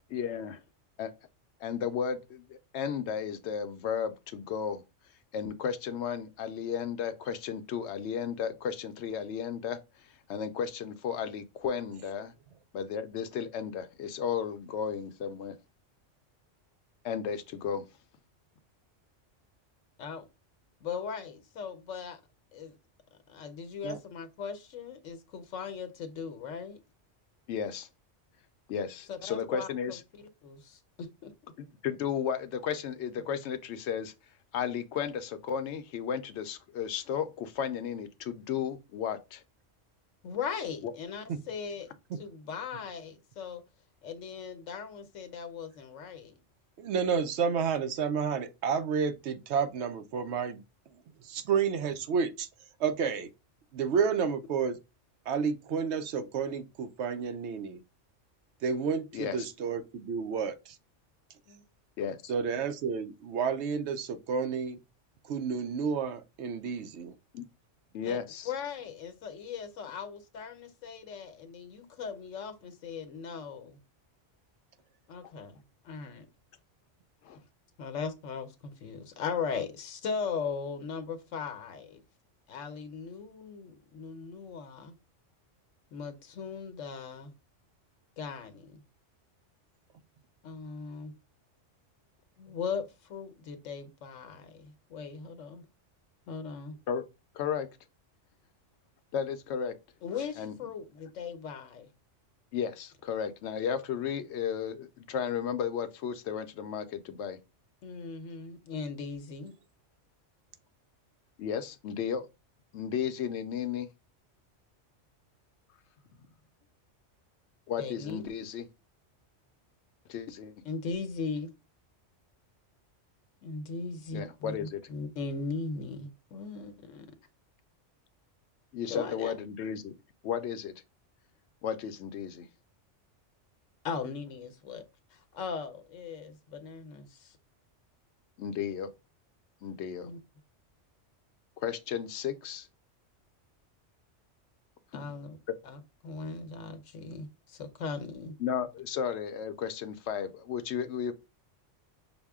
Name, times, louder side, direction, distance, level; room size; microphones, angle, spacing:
voice 1, 0.1-0.6 1.0-1.1 1.6-4.8 5.3-9.8 10.3-12.3 12.7-15.6 17.0-17.8 27.5-27.9 28.7-30.0 31.6-34.1 34.5-39.4 40.8-40.9 59.1-59.4 62.0-62.3 67.3-67.4 67.9-68.5 75.2-75.3 77.2-77.4 96.9-97.0 97.3-97.7 99.1-99.7 100.4-100.5 102.5-107.4 111.4-112.3 112.7-113.9 117.7-118.7 120.1-120.5 124.1-124.8 128.7-129.9 130.2-130.7 131.6-132.5 138.4-138.9 139.6-140.1 141.6-142.7 144.9-145.1 148.4-151.1, left 8 dB, 70° left, 0.8 m, -34 dB
voice 2, 20.8-22.2 22.5-22.8 23.1-26.8 29.1-30.0 30.4-31.3 40.2-41.9 42.2-43.6 44.0-46.3 61.5-61.6 68.0-68.2 68.4-73.8 75.1-76.3 77.3-77.4 77.8-82.0 82.5-84.9 85.9-87.3 88.2-88.8 90.4-91.1 92.4-95.7 96.3-96.8 100.0-101.9 107.8-109.5 117.8-118.4 120.6-121.5 123.4-127.1 128.9-129.3 133.8-134.8 135.1-137.4 140.0-140.2 144.9-145.4 145.6-148.4, left 5 dB, 85° left, 1.1 m, -38 dB
voice 3, 46.8-52.5 52.8-53.3 53.7-54.8 55.3-57.8 58.6-60.8 62.3-64.8 65.2-67.1, right 6 dB, 70° right, 0.8 m, -31 dB
6.0 x 2.1 x 3.5 m
omnidirectional pair, 1.3 m